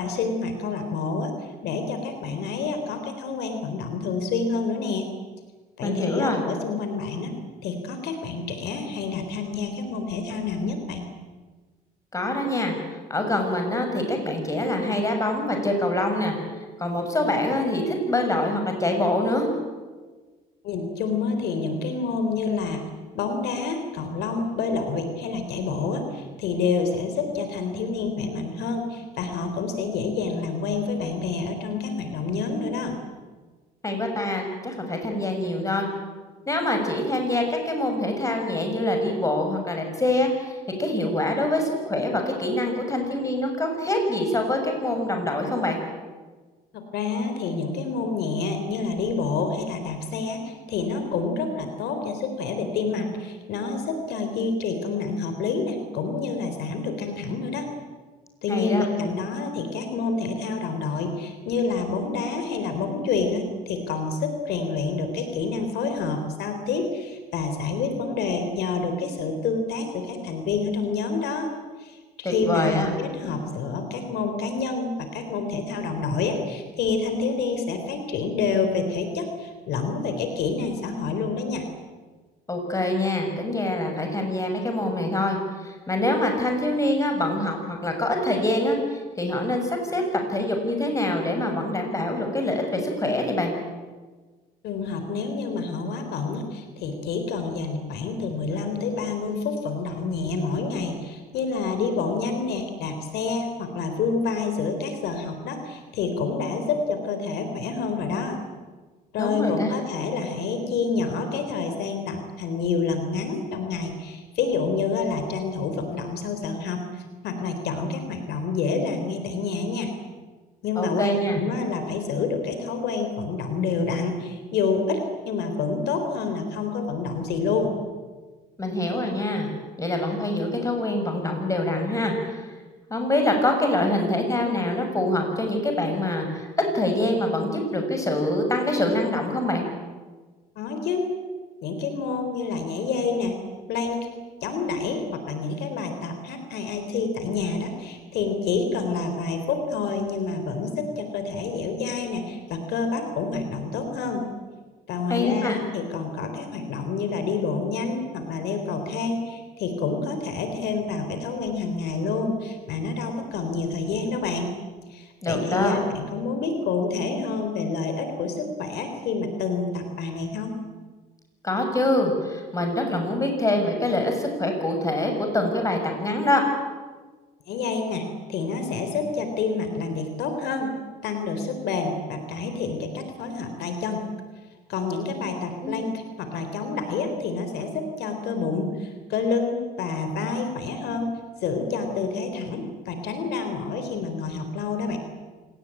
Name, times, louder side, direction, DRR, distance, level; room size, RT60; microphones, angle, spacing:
voice 1, 0.0-5.1 5.8-7.4 7.6-11.0 20.6-22.8 23.1-33.0 46.7-57.7 58.4-71.5 71.8-81.7 94.6-108.4 109.1-119.9 120.6-127.7 140.6-141.1 141.6-143.4 143.7-144.1 144.4-154.3 154.9-164.5 164.9-170.6 177.5-180.7 181.0-184.0 184.7-191.1 191.4-195.0, left 4 dB, 75° left, 6 dB, 3.8 m, -28 dB
voice 2, 5.8-6.4 12.1-16.3 16.8-19.5 33.8-35.9 36.5-45.8 58.5-58.8 72.2-72.9 82.5-93.5 109.2-109.7 120.8-121.4 128.6-129.5 129.8-132.5 132.9-136.5 136.7-139.6 155.1-155.6 165.2-165.7 171.4-176.4 185.6-185.7, left 1 dB, 20° left, 3 dB, 6.6 m, -25 dB
26.5 x 19.0 x 9.0 m, 1.3 s
cardioid pair, 110°, 17 cm